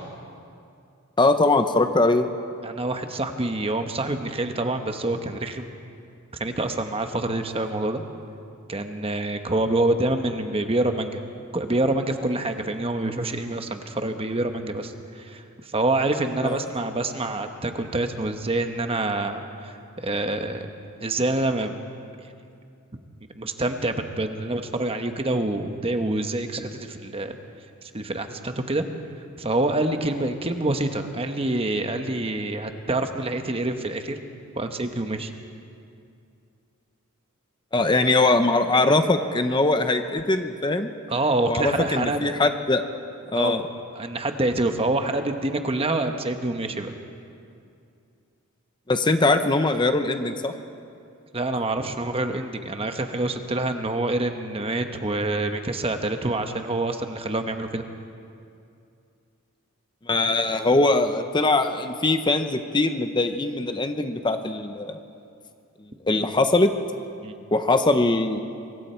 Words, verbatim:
اه طبعا اتفرجت عليه. انا واحد صاحبي، هو مش صاحبي ابن خالي طبعا، بس هو كان رخم. اتخانقت اصلا معاه الفتره دي بسبب الموضوع ده. كان آه، هو هو دايما من بيقرا مانجا. ك- بيقرا مانجا في كل حاجه، فاهمني؟ هو ما بيشوفش انمي اصلا، بيتفرج بيقرا مانجا بس. فهو عارف ان انا بسمع بسمع اتاك اون تايتن، وازاي ان انا آه، ازاي ان انا م- مستمتع بال- بان انا بتفرج عليه وكده، وده- وازاي اكسايتد في ال في, ال- في الاحداث بتاعته كده. فهو قال لي كلمه كلمه بسيطه، قال لي قال لي هتعرف مين اللي هيقتل ايرين في الاخر؟ وقام سايبني وماشي. اه يعني هو مع- عرفك ان هو هيتقتل، فاهم؟ اه، هو كده حرق وعرفك ان حرق في لي. حد. اه، اه. ان حد هيقتله، فهو حرق لي الدنيا كلها وقام سايبني وماشي بقى. بس انت عارف ان هم غيروا الاندنج، صح؟ لا، انا ما اعرفش ان هم غيروا الاندنج. انا اخر حاجه وصلت لها ان هو ايرين مات وميكاسا قتلته، عشان هو اصلا اللي خلاهم يعملوا كده. ما هو طلع ان في فانز كتير متضايقين من الاندنج بتاعت ال- اللي حصلت. مم. وحصل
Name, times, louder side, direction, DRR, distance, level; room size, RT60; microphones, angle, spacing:
voice 1, 1.2-2.3 16.4-16.6 37.7-40.9 41.5-42.8 43.3-43.6 48.9-50.5 60.1-65.0 66.0-66.7 67.5-68.4, left 2 dB, 20° left, 8 dB, 0.8 m, -21 dB
voice 2, 2.6-5.7 6.4-8.0 8.7-11.2 11.5-20.7 21.0-21.8 23.4-27.4 27.8-28.8 29.4-34.2 34.5-35.3 41.1-42.3 43.3-43.6 44.0-46.9 51.3-57.8 67.2-67.3, right 2 dB, 25° right, 6 dB, 1.1 m, -26 dB
24.0 x 24.0 x 4.5 m, 2.5 s
head